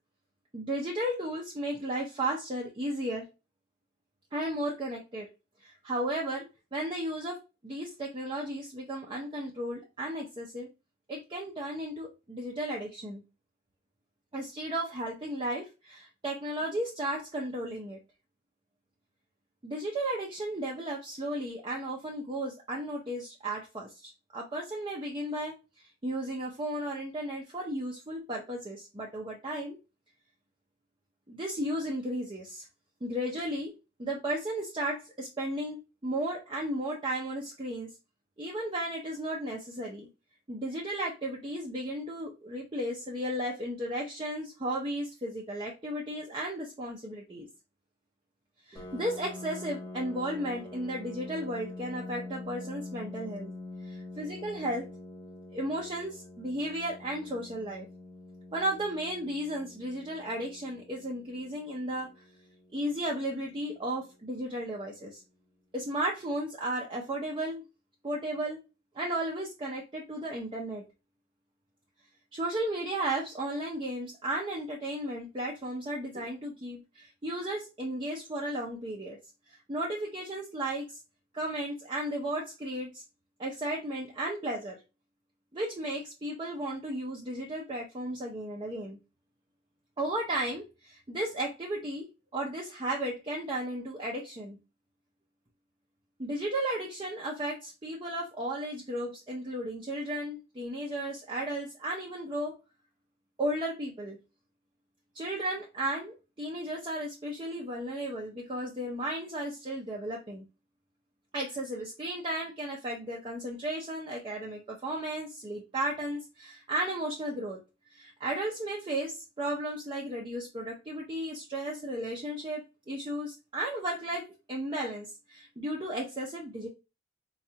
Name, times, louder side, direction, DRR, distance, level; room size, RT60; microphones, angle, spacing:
voice 1, 0.5-3.2 4.3-5.3 5.6-6.5 6.7-7.4 7.6-10.7 11.1-13.2 14.3-18.0 19.6-25.5 26.0-29.8 31.3-32.6 33.0-33.7 34.0-37.9 38.4-40.1 40.5-47.5 48.7-53.5 53.9-54.9 55.5-57.9 58.5-62.1 62.7-65.2 65.7-67.6 68.0-68.6 68.9-70.8 72.3-79.2 79.7-81.0 81.3-83.0 83.4-84.8 85.5-89.0 90.0-92.0 92.3-94.6 96.2-102.5 103.4-104.2 105.1-110.5 111.3-117.6 117.9-126.7, right 1 dB, 25° right, -2 dB, 0.5 m, -34 dB
Piano, 48.7-64.2, left 2 dB, 15° left, 0.9 m, -45 dB
4.3 x 2.3 x 2.7 m, 0.28 s
head